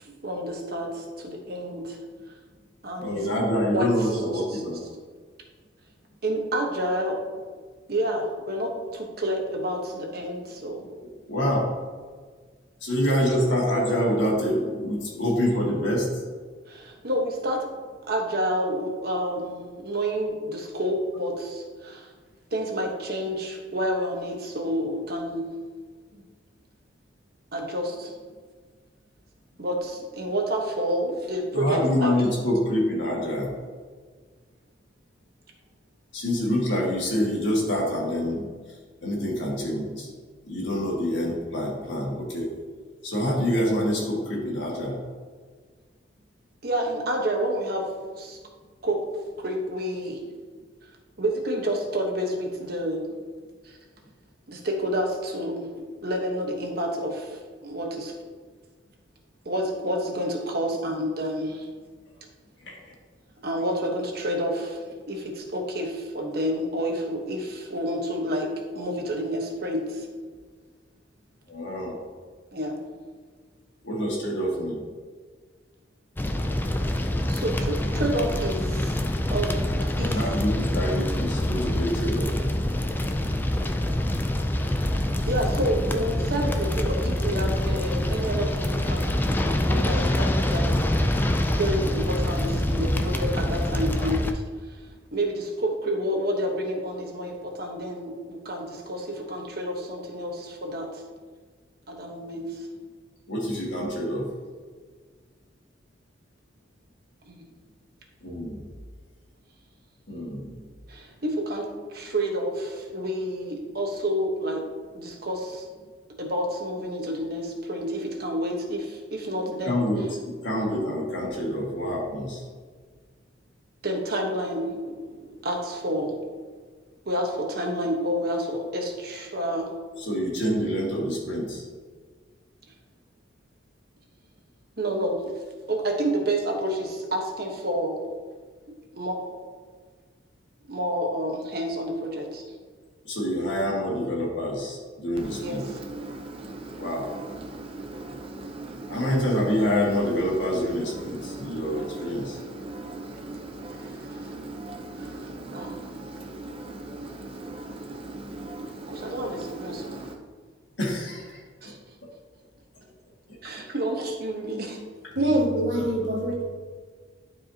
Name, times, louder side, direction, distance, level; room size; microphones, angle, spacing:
voice 1, 0.0-2.0 2.8-3.3 3.7-4.6 6.2-7.2 7.9-10.9 16.7-17.6 18.1-22.1 22.5-25.5 26.1-26.2 27.5-28.1 29.6-32.1 46.6-47.9 48.1-48.4 48.8-49.0 49.4-50.2 51.2-53.1 53.6-53.8 54.5-55.7 56.0-58.1 59.4-61.7 63.4-64.8 65.1-68.5 68.7-70.1 72.5-72.8 77.3-79.0 79.3-80.3 85.3-90.7 91.5-94.8 95.1-100.9 101.9-102.7 107.3-107.4 110.9-114.6 114.9-115.7 116.2-119.9 123.8-126.1 127.0-129.7 134.8-135.2 135.7-138.0 138.7-139.4 140.7-142.4 145.4-145.8 153.8-154.2 155.0-155.8 158.9-160.0 161.3-161.8 163.4-164.8, equal, 55° right, 1.2 m, -29 dB
voice 2, 3.0-4.8 11.0-11.7 12.8-16.1 31.5-33.5 36.1-38.5 39.0-40.1 40.5-42.5 43.0-45.0 62.6-62.8 71.5-72.0 73.8-74.8 80.0-82.3 103.3-104.2 108.2-108.6 110.1-110.6 119.6-122.4 125.2-125.4 130.0-131.6 143.0-145.6 146.8-147.1 148.9-152.4 160.8-161.2 165.3-166.0, equal, 65° left, 1.8 m, -26 dB
sound 1, 76.2-94.3, left 1 dB, 10° left, 0.4 m, -25 dB
Engine, 145.2-160.2, right 2 dB, 30° right, 0.6 m, -39 dB
voice 3, 165.1-166.4, right 1 dB, 75° right, 1.8 m, -24 dB
12.0 x 4.8 x 2.8 m
head